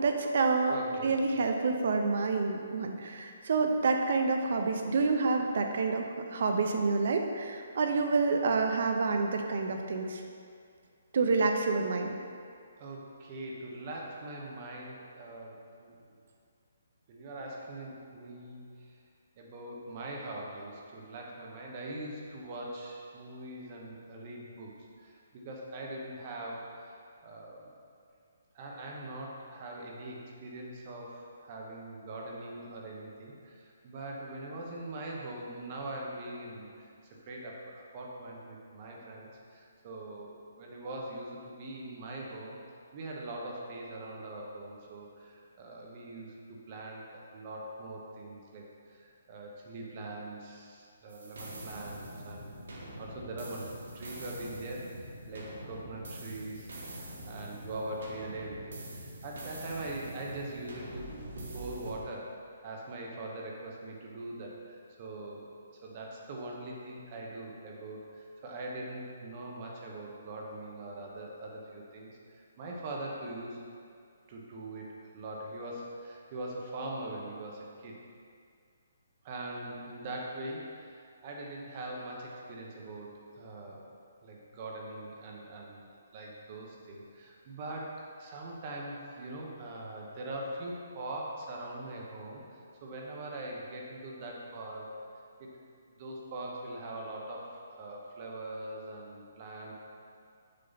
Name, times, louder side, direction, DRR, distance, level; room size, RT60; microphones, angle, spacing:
voice 1, 0.0-0.8 1.0-10.2 11.1-12.2, right 4 dB, 50° right, 4 dB, 0.7 m, -28 dB
voice 2, 0.7-1.4 12.8-16.1 17.1-19.0 19.4-27.7 28.5-36.9 37.3-42.6 42.9-62.4 62.6-65.5 65.8-73.7 74.3-78.0 79.2-83.8 84.2-85.8 86.1-95.1 95.4-95.6 96.0-99.7, right 1 dB, 30° right, -2 dB, 0.9 m, -42 dB
sound 1, 51.1-61.9, right 1 dB, 80° right, 1.7 m, -44 dB
6.6 x 5.5 x 4.0 m, 2.3 s
hypercardioid pair, 175°, 0 cm